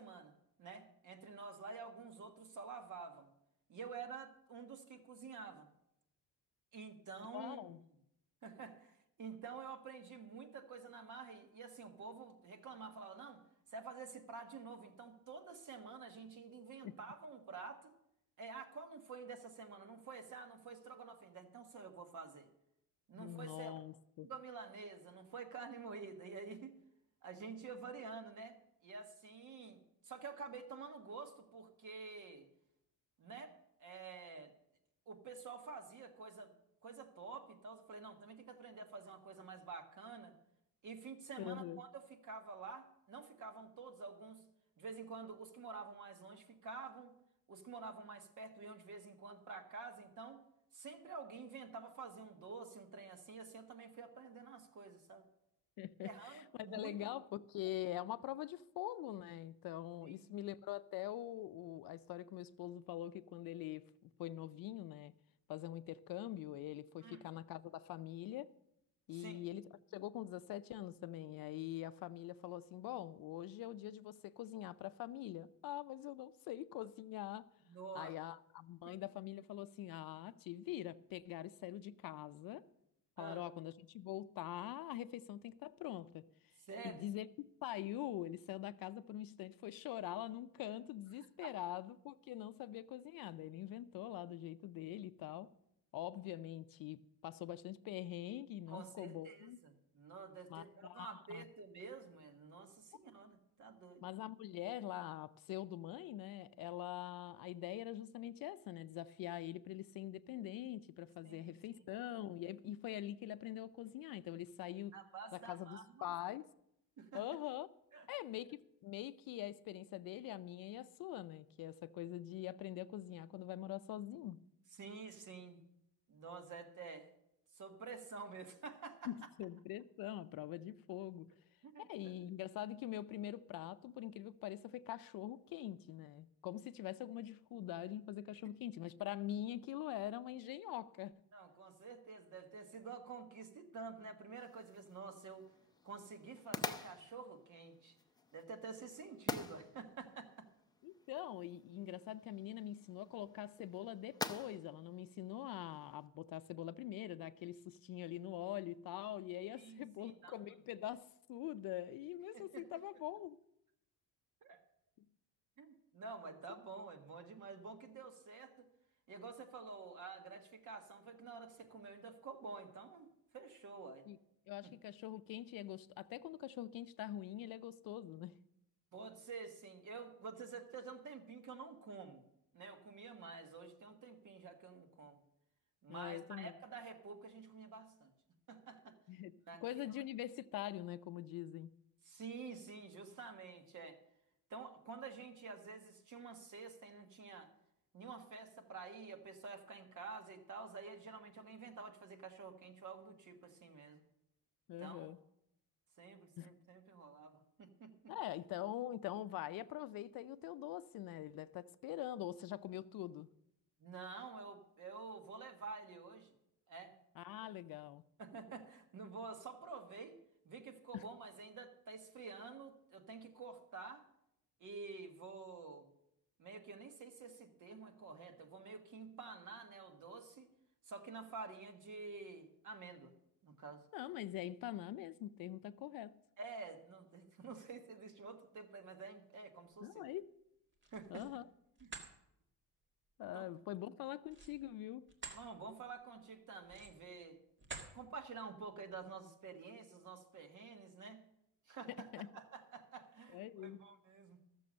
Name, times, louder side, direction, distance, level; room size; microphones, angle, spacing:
voice 1, 0.0-3.3 3.7-5.7 6.7-7.6 8.4-13.4 13.7-17.9 18.4-22.5 23.1-23.7 24.2-26.8 27.2-28.6 28.8-32.5 33.2-33.5 33.8-34.5 35.1-36.5 36.8-40.4 40.8-44.5 44.8-47.1 47.5-50.4 50.7-55.3 56.0-57.0 60.0-60.2 67.0-67.2 69.1-69.4 77.6-78.1 83.2-83.4 86.7-87.0 91.4-91.5 98.7-104.1 111.2-111.5 114.9-116.0 117.0-117.2 117.9-118.1 124.8-125.6 126.1-127.1 127.5-129.1 131.6-132.1 141.3-145.4 145.8-147.9 148.3-150.5 159.6-160.4 162.3-162.6 164.4-164.6 165.6-168.7 169.1-173.1 173.3-174.0 174.6-174.7 178.9-182.2 182.5-185.2 185.8-188.1 188.5-189.0 189.5-190.1 192.0-194.0 194.5-197.5 197.9-204.0 204.8-205.1 206.0-208.1 213.8-216.3 216.7-217.0 217.4-217.5 218.2-220.2 220.4-224.0 224.6-225.9 226.4-230.5 230.8-233.1 233.4-233.9 236.4-240.0 240.9-241.2 241.8-241.9 243.3-243.4 245.3-247.4 247.9-251.2 251.6-254.4, right 5 dB, 50° right, 1.6 m, -50 dB
voice 2, 7.3-7.8 16.8-17.0 23.2-24.3 41.4-41.8 55.8-65.1 65.5-68.5 69.1-77.5 77.9-82.7 83.2-86.3 86.8-87.3 87.6-95.5 95.9-99.6 100.5-101.4 104.0-115.0 115.3-116.5 117.1-117.7 118.1-124.4 129.1-131.3 131.8-141.1 150.8-163.4 165.0-165.1 174.1-174.2 174.5-178.4 185.9-186.5 189.1-189.4 189.6-191.7 204.7-205.2 206.4-206.5 208.1-213.3 217.2-218.0 220.9-221.0 233.9-236.2 239.8-240.3 241.1-241.4 243.2-245.1 252.1-252.3 253.3-253.8, left 13 dB, 60° left, 0.5 m, -44 dB
sound 1, 144.4-156.1, left 3 dB, 10° left, 0.5 m, -48 dB
sound 2, 240.7-241.3 241.8-242.1 244.2-245.4 245.9-246.1 246.6-247.1 247.6-248.0, right 3 dB, 30° right, 1.7 m, -50 dB
14.0 x 6.9 x 6.3 m
cardioid pair, 125°, 40 cm